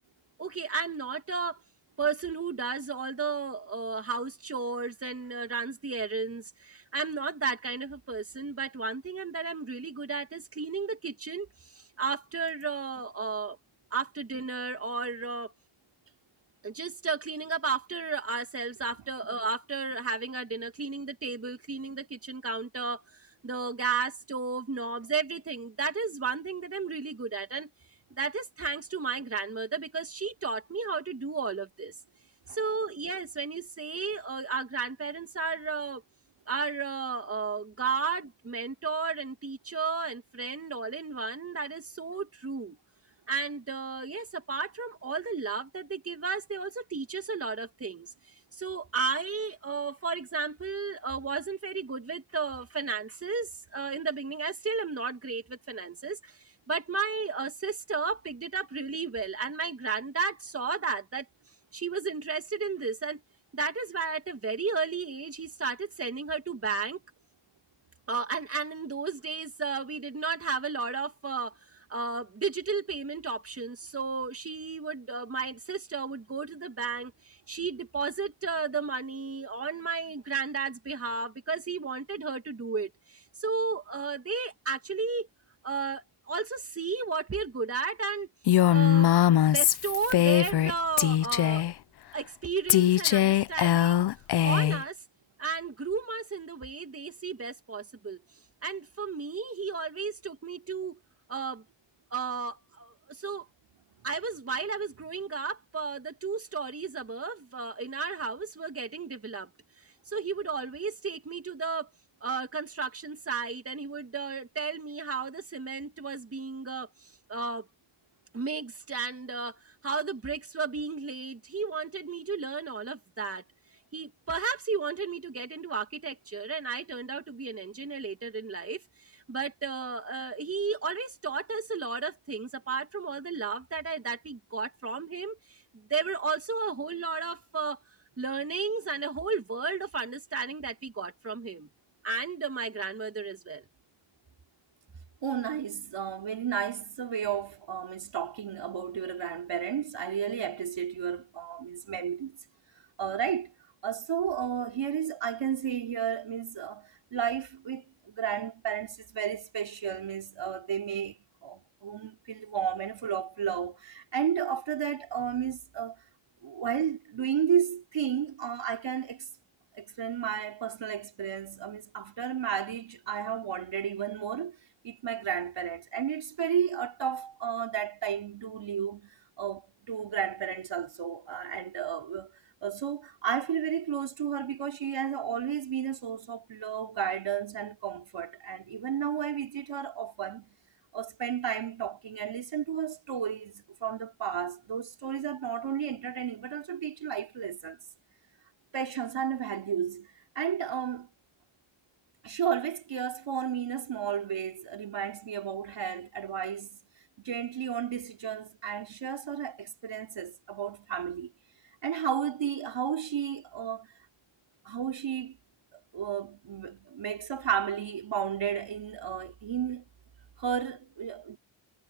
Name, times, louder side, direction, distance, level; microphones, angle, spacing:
voice 1, 0.4-1.6 2.0-11.5 11.7-13.6 13.9-15.5 16.6-23.0 23.4-27.7 28.2-31.9 32.5-36.0 36.5-42.8 43.3-48.1 48.6-56.3 56.7-61.3 61.7-63.2 63.5-67.0 68.1-71.5 71.9-85.3 85.6-88.3 88.7-89.1 89.5-91.6 92.1-94.1 94.4-95.0 95.4-98.2 98.6-101.0 101.3-101.6 102.1-103.5 104.0-109.5 110.1-111.9 112.2-116.9 117.3-117.6 118.3-119.6 119.8-123.4 123.9-128.8 129.1-135.6 135.9-137.8 138.2-141.7 142.0-143.6, right 5 dB, 30° right, 2.3 m, -33 dB
Female speech woman speaking, 88.5-90.7 91.0-91.7 92.7-94.8, left 11 dB, 55° left, 0.6 m, -22 dB
voice 2, 145.2-152.4 153.0-153.5 153.8-166.0 166.4-169.3 169.7-174.6 174.8-190.6 190.9-197.8 198.7-200.1 200.4-201.1 202.2-206.8 207.2-211.3 211.8-213.9 214.6-215.4 215.7-219.8 220.4-221.4, right 9 dB, 65° right, 4.2 m, -33 dB
wide cardioid pair, 175°, 47 cm